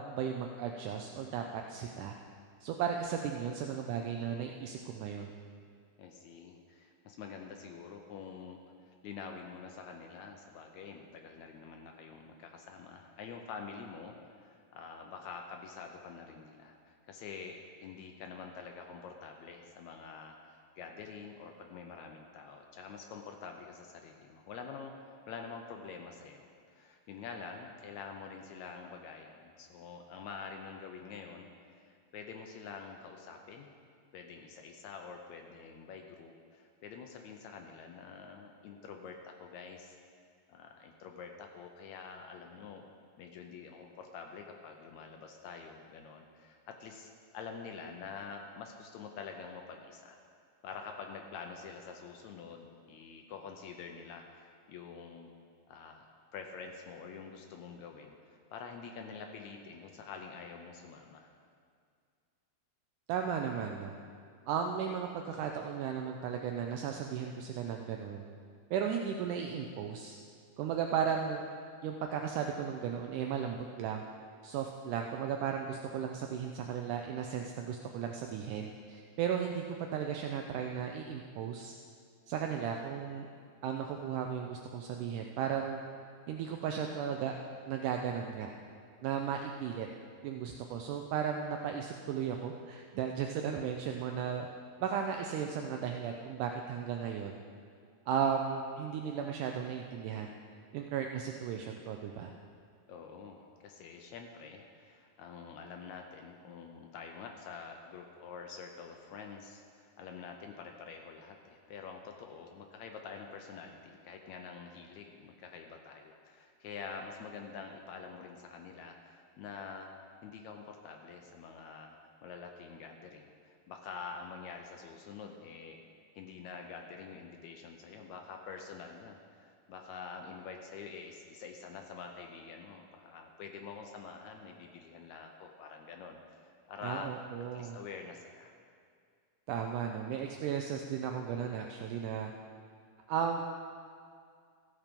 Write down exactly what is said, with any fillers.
ba yung mag-adjust o dapat sila? So parang isa din yun sa mga bagay na naiisip ko ngayon. I see. Mas maganda siguro kung linawin mo na sa kanila. Sa bagay, matagal na rin naman na kayong magkakasama. Ay, yung family mo, ah, baka kabisado ka na rin nila. Kasi hindi ka naman talaga komportable sa mga gathering or pag may maraming tao. Tsaka mas komportable ka sa sarili mo. Wala namang, wala namang problema sa'yo. Yun nga lang, kailangan mo rin silang bagayan. So, ang maaari mong gawin ngayon, pwede mo silang kausapin, pwedeng isa-isa or pwedeng by group. Pwede mong sabihin sa kanila na introvert ako guys. Ah, introvert ako, kaya alam nyo, medyo hindi ako komportable kapag lumalabas tayo, ganon. At least alam nila na mas gusto mo talagang mapag-isa. Para kapag nagplano sila sa susunod, i-consider nila yung ah, preference mo or yung gusto mong gawin. Para hindi ka nila pilitin kung sakaling ayaw mong sumama. Tama naman, no? Um, may mga pagkakataon nga naman talaga na nasasabihan ko sila ng gano'n. Pero hindi ko nai-impose. Kumbaga parang yung pagkakasabi ko ng gano'n, eh malambot lang, soft lang. Kumbaga parang gusto ko lang sabihin sa kanila in a sense na gusto ko lang sabihin. Pero hindi ko pa talaga siya na-try na i-impose sa kanila kung um, nakukuha mo yung gusto kong sabihin. Parang hindi ko pa siya talaga nagaganon nga na maipilit yung gusto ko. So parang napaisip tuloy ako dahil dyan sa na-mention mo na baka nga isa yun sa mga dahilan kung bakit hanggang ngayon um, hindi nila masyadong naiintindihan yung current na situation ko, di ba? Oo, kasi syempre, ang alam natin kung tayo nga sa group or circle of friends, alam natin pare-pareho lahat eh. Pero ang totoo, magkakaiba tayo ng personality. Kahit nga ng hilig, magkakaiba tayo. Kaya mas magandang ipaalam mo rin sa kanila na hindi ka komportable sa mga malalaking gathering. Baka ang mangyari sa susunod, eh, hindi na gathering yung invitation sa'yo. Baka personal na. Baka ang invite sa'yo eh, is- isa-isa na sa mga kaibigan mo. Baka pwede mo akong samahan, may bibilihan lang ako. Parang ganon. Para Ah, at least oo. aware na sila. Tama, no? May experiences din ako ganun actually na um,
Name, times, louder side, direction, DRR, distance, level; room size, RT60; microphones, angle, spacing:
voice 1, 0.1-2.2 2.6-5.3 63.1-64.0 64.5-68.2 68.7-70.2 70.6-71.4 71.8-74.1 74.4-81.8 82.3-83.3 83.6-85.8 86.3-87.4 87.7-88.5 89.0-89.9 90.2-94.5 94.8-97.3 98.1-100.3 100.7-102.3 136.8-137.8 139.5-142.3 143.1-143.5, right 7 dB, 80° right, 3 dB, 2.0 m, -35 dB
voice 2, 6.0-8.6 8.8-33.7 34.1-40.0 40.5-42.8 43.2-50.2 50.6-55.3 55.7-61.3 102.9-119.9 120.2-122.0 122.2-125.8 126.1-137.1 137.5-138.5, left 5 dB, 75° left, 3 dB, 1.7 m, -47 dB
14.5 x 7.3 x 5.2 m, 2.2 s
omnidirectional pair, 3.9 m